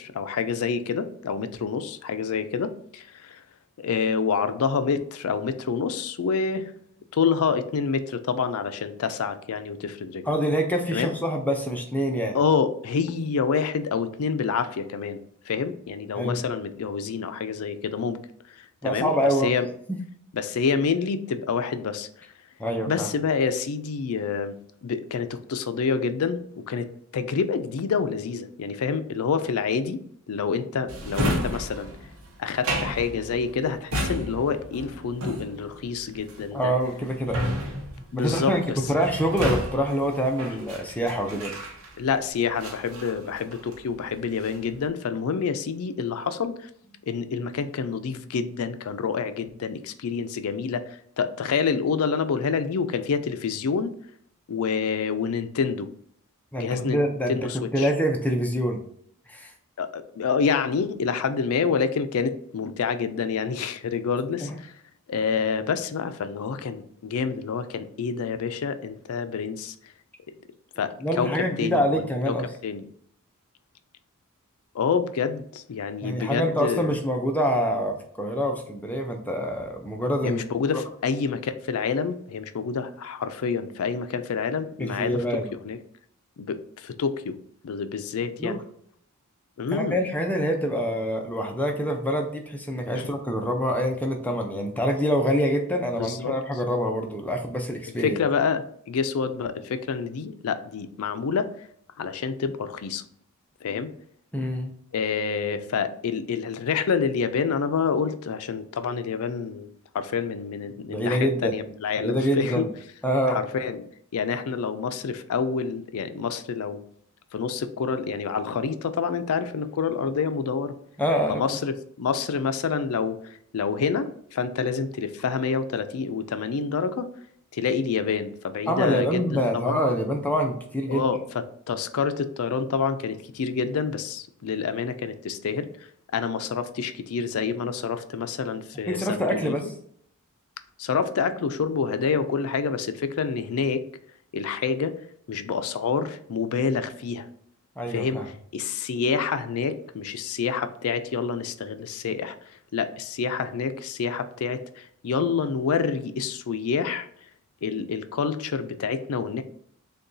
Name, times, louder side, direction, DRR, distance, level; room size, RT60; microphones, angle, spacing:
voice 1, 0.0-3.4 3.8-6.7 7.1-10.3 10.9-11.1 12.3-15.2 15.5-18.2 18.5-19.1 19.4-19.7 20.3-22.3 22.9-24.6 24.8-30.0 30.3-31.9 32.4-36.7 38.1-38.9 42.0-46.7 47.1-53.9 54.5-55.9 56.6-57.0 57.3-57.9 59.8-64.7 65.1-69.8 70.8-72.4 72.6-72.9 74.7-76.9 80.2-85.8 86.4-87.3 87.6-88.6 89.6-90.0 92.9-93.1 96.0-96.4 98.0-101.5 102.0-103.0 103.6-103.9 104.9-109.7 109.9-112.7 113.3-113.9 114.1-116.8 117.3-120.7 121.3-127.1 127.5-129.8 130.9-135.7 136.1-139.7 140.8-143.8 144.3-145.0 145.3-147.3 147.9-157.1 157.6-159.4, left 6 dB, 75° left, 11 dB, 0.4 m, -27 dB
voice 2, 10.3-12.4 16.1-16.4 18.8-19.5 19.9-20.0 22.6-23.1 36.5-37.4 38.1-38.6 38.9-41.5 56.5-57.4 57.7-58.8 59.3-59.5 64.4-64.5 71.0-72.4 76.0-80.4 84.8-85.5 88.4-88.6 89.7-98.2 104.3-104.7 110.9-111.5 112.0-112.7 113.0-113.4 121.0-121.6 128.7-131.1 138.9-139.7 147.8-148.2, equal, 5° left, 2 dB, 0.5 m, -25 dB
Drawer open or close, 30.9-42.2 42.6-43.9 44.2-44.7, equal, 70° right, 0.9 m, -32 dB
6.5 x 2.3 x 2.6 m, 0.67 s
head